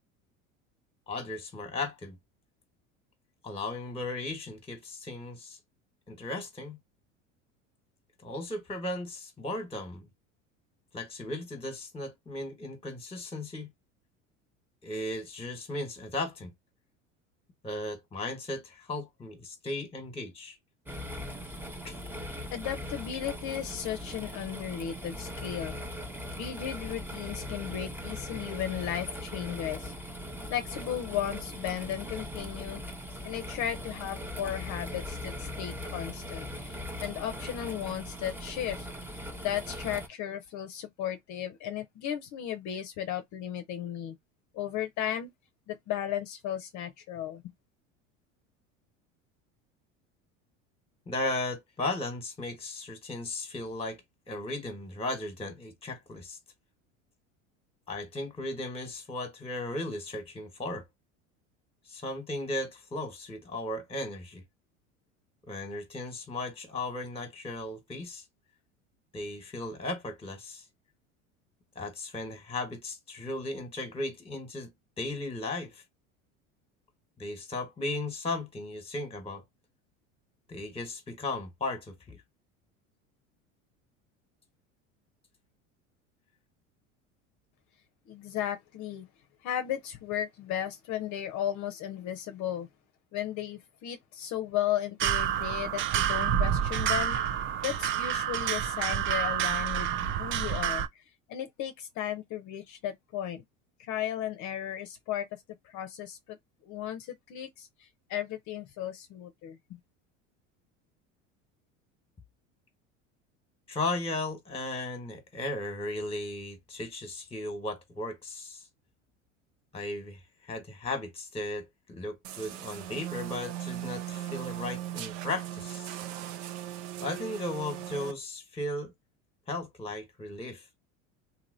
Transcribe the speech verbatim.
others more active. Allowing variation keeps things interesting. It also prevents boredom. Flexibility does not mean inconsistency, it just means adapting. That mindset helped me stay engaged. Adaptability is such an underrated skill. Rigid routines can break easily when life changes. Flexible ones bend and continue, and I try to have core habits that stay constant, and optional ones that shift. That structure feels supportive and it gives me a base without limiting me. Over time, that balance feels natural. That balance makes routines feel like a rhythm rather than a checklist. I think rhythm is what we're really searching for, something that flows with our energy. When routines match our natural pace, they feel effortless. That's when habits truly integrate into daily life. They stop being something you think about, they just become part of you. Exactly. Habits work best when they're almost invisible, when they fit so well into your day that you don't question them. That's usually a sign they're aligned with who you are, and it takes time to reach that point. Trial and error is part of the process, but once it clicks, everything feels smoother. Trial and error really teaches you what works. I've had habits that look good on paper but did not feel right in practice. Letting go of those feel felt like relief.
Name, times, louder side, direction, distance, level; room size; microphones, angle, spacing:
voice 1, 1.1-2.2 3.4-5.6 6.1-6.8 8.2-10.1 10.9-13.7 14.8-16.5 17.6-20.6 21.8-21.9 51.1-56.4 57.9-60.8 61.9-64.4 65.5-68.2 69.1-70.6 71.7-74.7 75.0-75.8 77.2-79.4 80.5-82.2 113.7-118.6 119.7-126.0 127.0-128.9 129.5-130.6, left 2 dB, 15° left, 1.3 m, -36 dB
sound 1, 20.9-40.1, left 1 dB, 5° right, 0.8 m, -40 dB
voice 2, 22.5-25.7 26.3-29.9 30.5-32.8 33.2-38.9 39.3-44.2 44.5-45.3 45.7-47.4 88.1-89.1 89.4-92.7 93.1-97.2 97.6-101.0 101.3-103.4 103.8-106.4 106.6-109.6, left 10 dB, 50° left, 0.7 m, -35 dB
sound 2, 95.0-100.9, right 9 dB, 35° right, 0.5 m, -28 dB
sound 3, 122.2-128.1, right 12 dB, 75° right, 0.6 m, -38 dB
2.9 x 2.8 x 2.6 m
hypercardioid pair, 80°, 39 cm